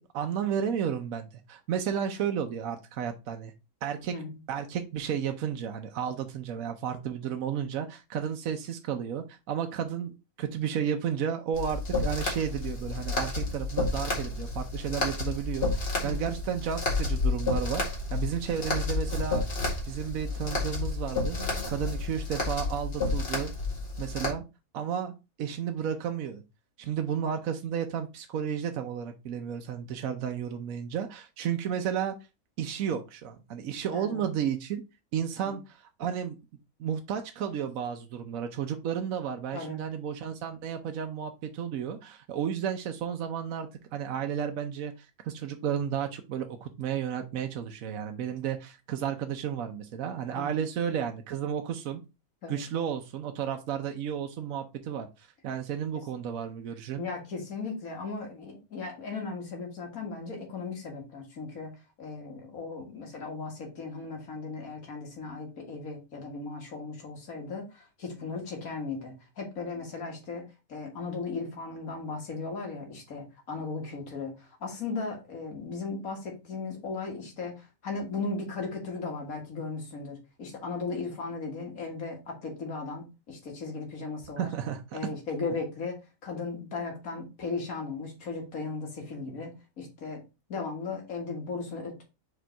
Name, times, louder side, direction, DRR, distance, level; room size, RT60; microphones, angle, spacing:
voice 1, 0.0-3.5 3.8-4.1 4.5-17.8 18.1-19.4 19.9-21.4 21.7-23.5 24.0-24.4 24.7-25.1 25.4-26.4 26.8-32.1 32.6-34.8 35.1-36.4 36.8-52.0 52.5-57.0 84.4-85.0, right 8 dB, 70° right, 5 dB, 1.1 m, -32 dB
sound 1, 11.5-24.3, left 3 dB, 40° left, 2.1 m, -31 dB
voice 2, 33.9-34.2 35.4-35.6 39.5-39.8 50.3-50.6 52.4-52.6 57.0-61.7 62.0-84.5 84.9-90.2 90.5-92.0, left 4 dB, 70° left, 1 dB, 2.3 m, -37 dB
4.9 x 4.5 x 4.4 m, 0.27 s
omnidirectional pair, 1.5 m